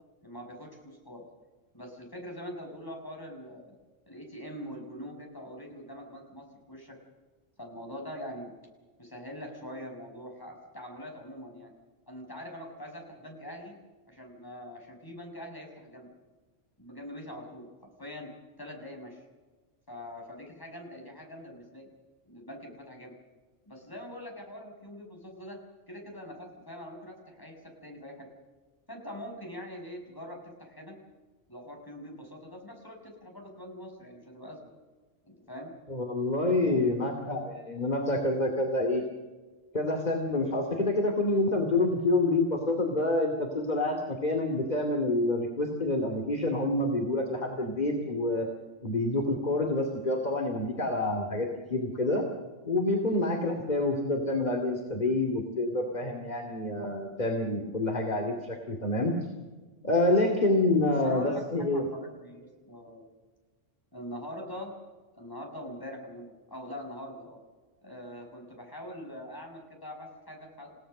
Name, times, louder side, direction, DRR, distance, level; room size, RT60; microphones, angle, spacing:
voice 1, 0.2-1.2 1.7-3.8 4.1-7.0 7.6-8.5 9.0-11.7 12.1-13.8 14.1-16.1 16.8-18.3 18.6-19.2 19.9-21.9 22.3-23.1 23.7-25.6 25.9-28.3 28.9-31.0 31.5-34.7 35.3-35.7 36.6-37.1 61.0-63.1 63.9-64.7 65.2-67.4 67.8-70.7, equal, 15° left, 1 dB, 5.7 m, -43 dB
voice 2, 35.9-39.0 39.7-48.5 48.8-52.2 52.6-59.2 59.8-61.8, left 2 dB, 35° left, 2 dB, 2.6 m, -27 dB
29.5 x 17.5 x 6.5 m, 1.3 s
omnidirectional pair, 1.2 m